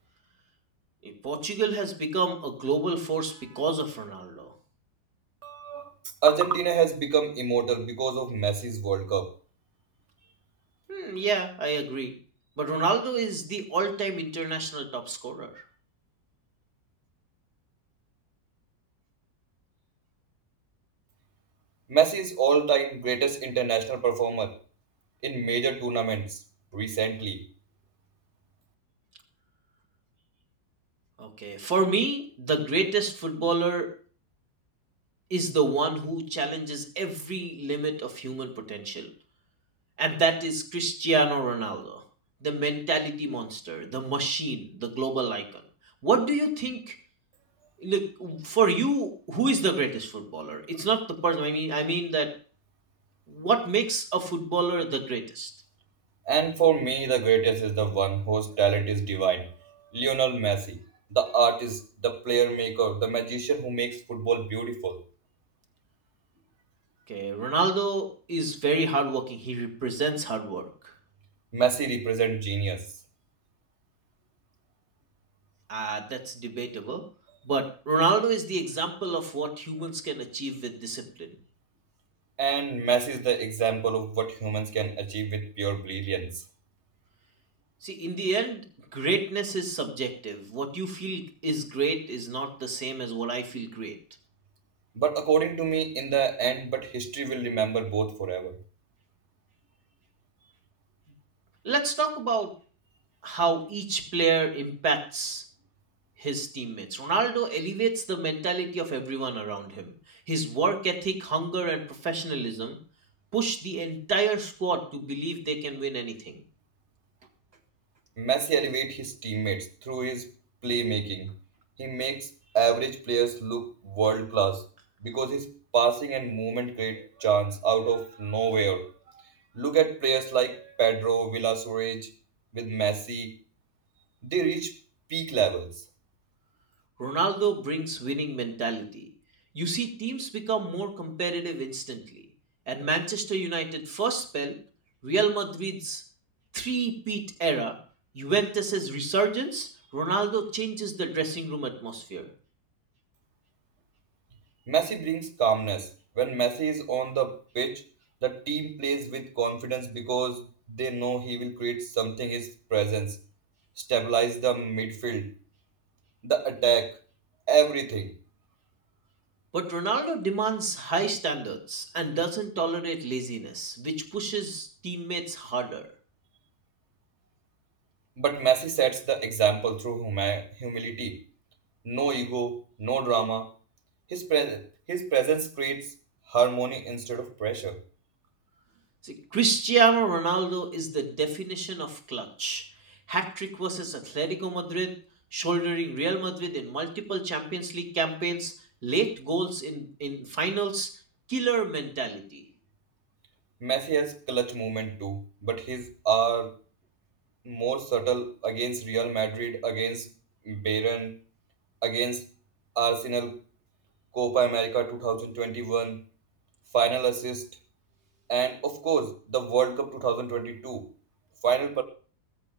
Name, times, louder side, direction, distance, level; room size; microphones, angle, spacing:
voice 1, 1.0-4.5 10.9-12.1 12.6-15.6 31.2-33.9 35.3-39.1 40.0-42.0 42.4-45.6 46.0-47.0 47.8-52.3 53.3-55.5 67.1-70.9 75.7-77.0 77.4-81.3 87.8-88.6 88.9-94.0 101.6-102.5 103.2-105.4 106.2-112.8 113.3-116.4 137.0-139.1 139.5-142.0 142.7-144.6 145.0-146.0 146.5-147.7 148.1-152.3 169.5-175.9 189.0-194.9 195.3-198.5 198.8-200.9 201.3-202.4, right 4 dB, 60° right, 2.6 m, -28 dB
voice 2, 5.4-5.9 6.2-9.3 21.9-24.5 25.2-26.4 26.7-27.4 56.3-60.8 61.1-65.0 71.5-72.8 82.4-86.3 94.9-98.5 118.2-120.3 120.6-121.3 121.8-122.3 122.5-124.6 125.0-128.8 129.5-132.1 132.5-133.3 134.2-134.7 135.1-135.7 154.7-155.9 156.2-157.8 158.2-163.2 163.8-165.3 166.2-166.9 167.5-168.1 178.2-181.2 181.8-183.5 184.1-184.6 184.9-185.9 186.3-187.8 203.6-206.5 207.4-210.1 210.4-211.1 211.8-212.2 212.8-213.3 214.1-216.0 216.7-217.4 218.3-220.8 221.4-221.8, right 7 dB, 40° right, 1.6 m, -27 dB
22.0 x 14.5 x 2.2 m
omnidirectional pair, 2.0 m